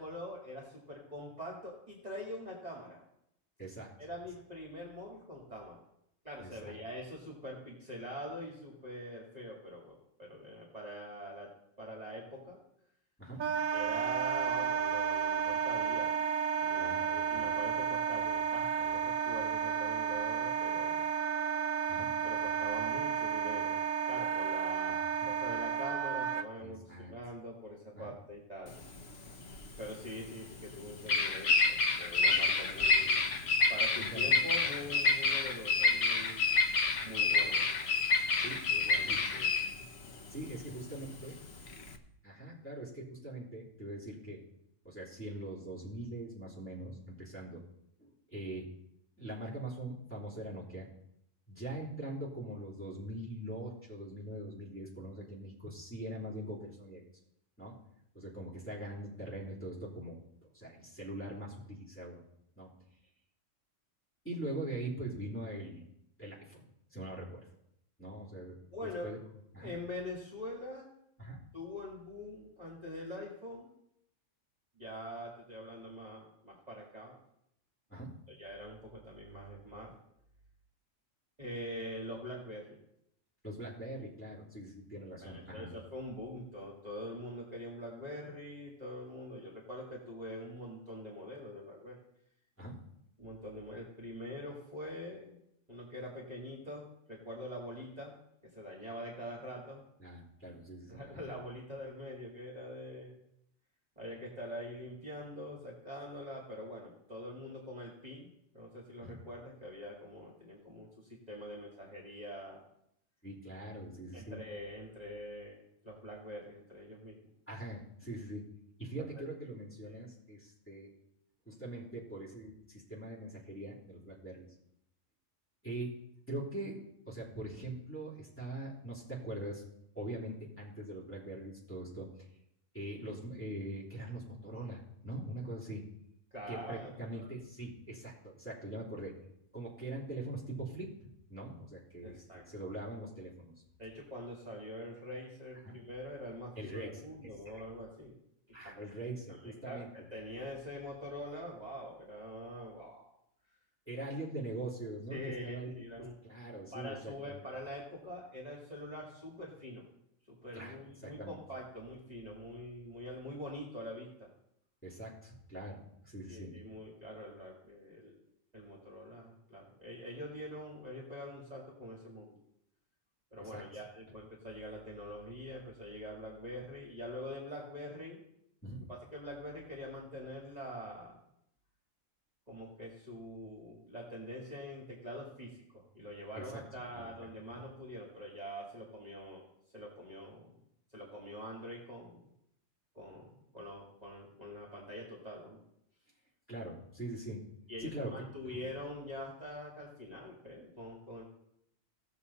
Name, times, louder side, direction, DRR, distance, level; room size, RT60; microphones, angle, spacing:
voice 1, 0.0-3.0 4.0-5.8 6.2-11.5 11.8-12.6 13.7-16.1 16.6-21.0 22.2-23.8 24.1-28.7 29.8-33.3 33.7-36.5 37.0-37.7 38.7-39.5 68.7-69.1 69.6-70.9 71.5-73.7 74.8-77.2 78.4-79.9 81.4-82.8 85.2-92.0 93.2-95.4 95.7-98.1 98.5-99.8 100.9-103.2 104.0-112.6 114.1-117.2 119.1-119.2 119.8-120.0 136.3-136.9 137.2-137.3 142.0-142.4 143.8-148.1 148.6-148.9 149.4-153.0 155.1-156.2 156.7-159.8 160.3-164.3 166.3-168.2 168.5-172.4 173.3-178.2 178.9-181.2 182.5-189.4 189.7-190.5 190.9-192.3 192.9-195.6 197.7-201.3, left 1 dB, 30° right, -3 dB, 2.2 m, -44 dB
voice 2, 3.6-3.9 6.4-6.7 13.2-13.5 16.8-17.0 17.3-17.4 21.9-22.1 24.9-25.3 26.6-27.1 27.9-28.1 34.0-34.7 38.4-38.7 39.0-39.4 40.3-41.4 42.2-44.4 44.8-47.6 48.0-48.7 49.2-50.9 51.5-57.0 57.6-57.7 58.1-60.2 60.5-62.2 62.5-62.7 64.2-65.8 66.2-66.6 66.9-67.4 68.0-68.5 68.8-69.2 69.5-69.7 71.2-71.4 77.9-78.1 83.4-85.7 92.6-92.8 100.0-101.2 109.0-109.1 113.2-114.4 117.5-118.5 118.8-120.9 121.4-124.5 125.6-125.9 126.3-126.8 127.1-129.6 129.9-132.1 132.7-135.8 136.5-139.1 139.5-143.5 145.6-145.7 146.5-147.0 147.5-147.6 148.5-149.9 153.9-155.7 156.2-157.4 160.5-161.4 164.8-166.5 173.4-173.8 178.6-178.8 186.3-186.6 186.9-187.3 196.5-197.4 197.8-198.7, right 1 dB, 10° left, -7 dB, 3.1 m, -42 dB
Wind instrument woodwind instrument, 13.4-26.5, right 7 dB, 85° right, 1.1 m, -32 dB
Bird vocalization bird call bird song, 28.7-42.0, left 4 dB, 55° left, 1.1 m, -29 dB
17.5 x 6.9 x 4.2 m, 0.78 s
omnidirectional pair, 1.4 m